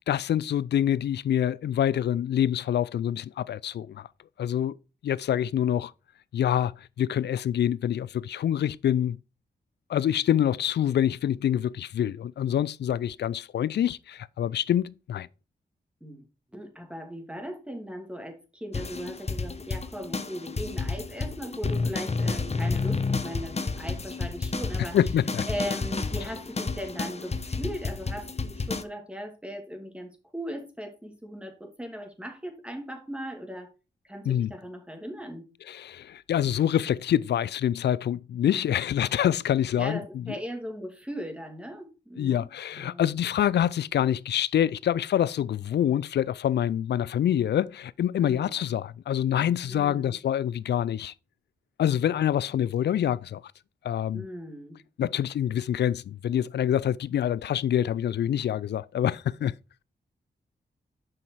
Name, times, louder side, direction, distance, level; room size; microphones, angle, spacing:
voice 1, 0.1-4.1 4.4-4.7 5.0-5.9 6.3-9.2 9.9-15.3 24.9-25.5 34.3-34.5 35.7-40.3 42.2-51.1 51.8-53.4 53.8-54.3 55.0-59.5, left 10 dB, 75° left, 0.4 m, -26 dB
voice 2, 16.5-25.0 25.5-33.7 34.0-35.5 39.8-42.5 42.8-43.0 48.2-48.5 49.7-50.2 54.1-54.8, equal, 5° right, 2.7 m, -38 dB
sound 1, 18.7-28.8, left 4 dB, 35° left, 1.0 m, -31 dB
7.8 x 5.7 x 4.5 m
cardioid pair, 50°, 18 cm